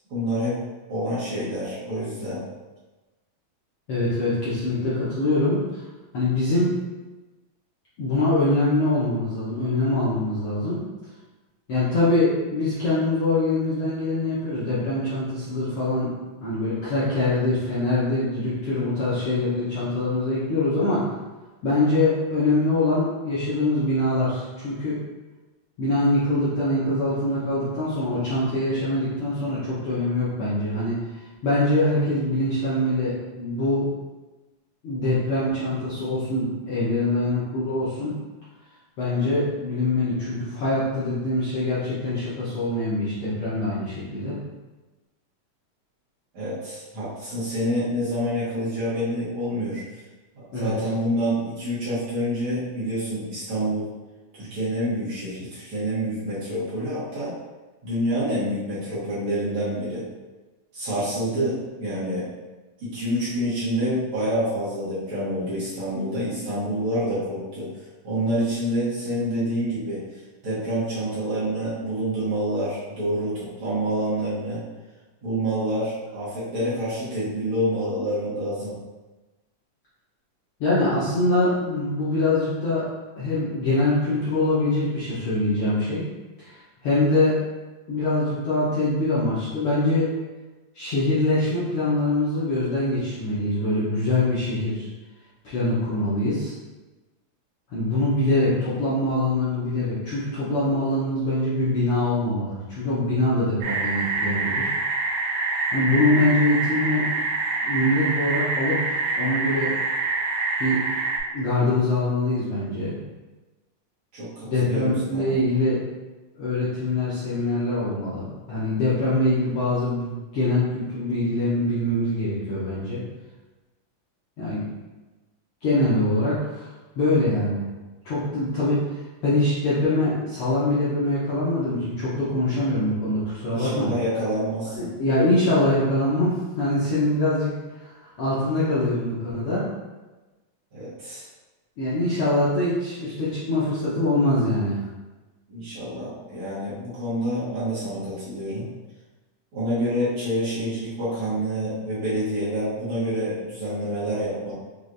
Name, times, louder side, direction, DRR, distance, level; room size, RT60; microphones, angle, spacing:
voice 1, 0.1-0.6 0.9-2.4 46.3-49.8 50.4-53.9 54.3-57.3 57.8-60.1 60.7-62.3 62.8-67.7 68.0-70.0 70.4-74.6 75.2-78.8 114.1-115.3 133.5-134.9 140.7-141.3 145.5-148.7 149.5-154.5, equal, 50° right, -10 dB, 1.9 m, -27 dB
voice 2, 3.9-5.8 6.1-6.7 8.0-10.8 11.7-16.1 16.4-21.0 21.6-25.0 25.8-31.0 31.4-33.9 34.8-38.1 39.0-44.3 50.5-50.7 80.6-82.8 83.2-86.1 86.4-86.6 86.8-87.3 87.9-90.1 90.7-94.9 95.4-96.5 97.7-104.7 105.7-107.0 107.6-109.7 110.6-110.8 111.3-113.0 114.4-115.8 116.4-123.0 124.4-124.6 125.6-126.7 127.0-127.6 128.0-128.8 129.2-133.9 134.8-137.5 137.8-137.9 138.2-139.7 141.8-144.8, left 2 dB, 90° left, -10 dB, 1.2 m, -23 dB
sound 1, 103.6-111.2, right 3 dB, 90° right, 2.5 m, -26 dB
6.1 x 3.1 x 2.5 m, 1.2 s
omnidirectional pair, 3.9 m